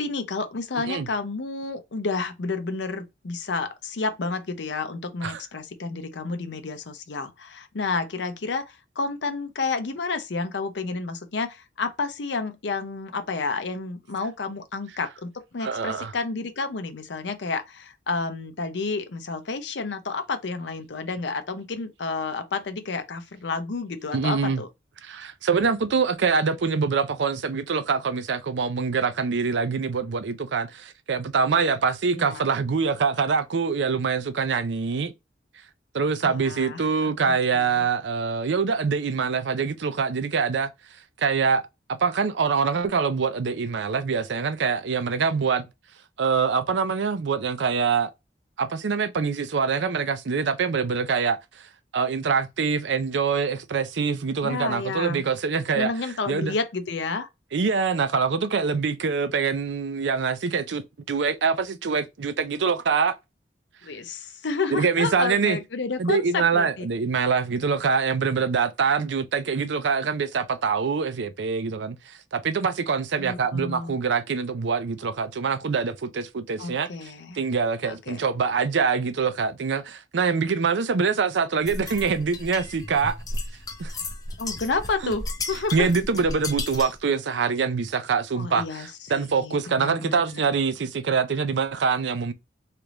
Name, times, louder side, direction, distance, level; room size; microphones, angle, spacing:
voice 1, 0.0-24.7 32.1-32.4 36.2-36.8 37.2-37.9 54.4-55.3 55.7-57.3 63.8-66.9 73.2-73.9 76.6-77.4 77.9-78.2 84.4-85.9 88.3-88.9 89.1-90.5, left 4 dB, 80° left, 0.6 m, -30 dB
voice 2, 15.6-16.1 24.1-24.6 25.0-35.1 35.9-40.7 41.2-41.6 41.9-45.7 46.2-48.1 48.6-51.7 51.9-55.9 56.3-56.6 57.5-63.2 64.7-65.6 66.0-76.9 77.3-83.2 83.8-83.9 85.0-85.2 85.7-92.3, right 5 dB, 80° right, 0.5 m, -24 dB
sound 1, 81.7-87.0, left 2 dB, 20° left, 0.6 m, -34 dB
3.3 x 2.5 x 2.9 m
head